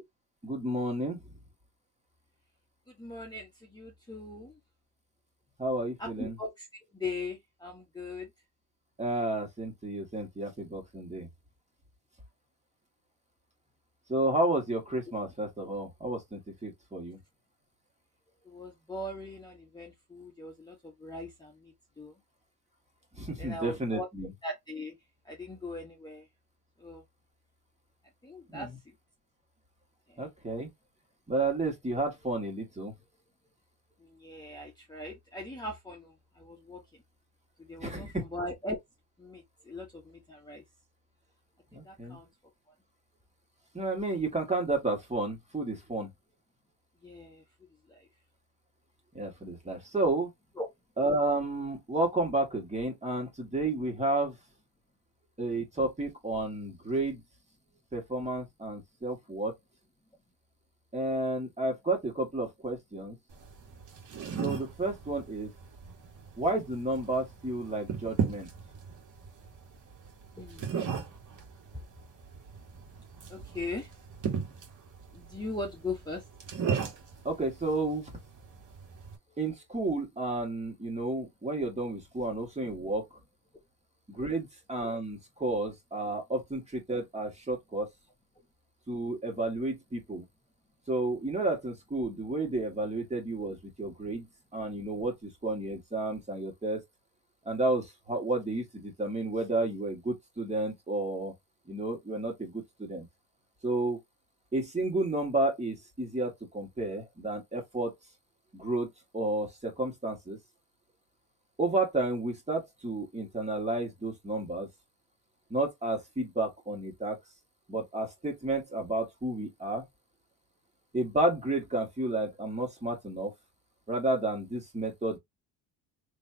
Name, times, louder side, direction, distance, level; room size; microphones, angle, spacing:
voice 1, 0.4-1.2 5.6-6.4 9.0-11.3 14.1-17.2 23.2-24.3 28.5-28.8 30.2-30.7 31.3-32.9 37.8-38.2 41.7-42.2 43.7-46.1 49.1-50.3 51.0-54.3 55.4-57.2 57.9-59.5 60.9-63.2 64.4-65.5 66.4-68.5 77.2-78.1 79.4-83.1 84.1-87.9 88.9-90.2 90.9-94.3 94.5-96.8 97.5-101.3 101.7-103.1 103.6-104.0 104.5-107.9 108.5-108.9 109.1-110.4 111.6-114.7 115.5-117.2 117.7-119.8 120.9-123.3 123.9-125.2, right 2 dB, 15° right, 2.2 m, -31 dB
voice 2, 2.9-4.6 6.0-6.7 6.9-8.3 18.4-22.2 23.4-24.1 24.4-25.0 25.2-26.3 26.8-27.0 28.2-28.9 30.1-30.2 34.0-36.8 37.6-38.8 39.2-40.6 41.7-42.3 47.0-47.4 47.9-48.1 50.6-50.7 70.3-70.7 73.3-73.9 75.1-76.2, left 2 dB, 10° left, 1.4 m, -40 dB
Brick pick up and put down - laminate floor, 63.3-79.2, right 6 dB, 45° right, 2.0 m, -37 dB
4.4 x 3.3 x 2.9 m
cardioid pair, 95°, 41 cm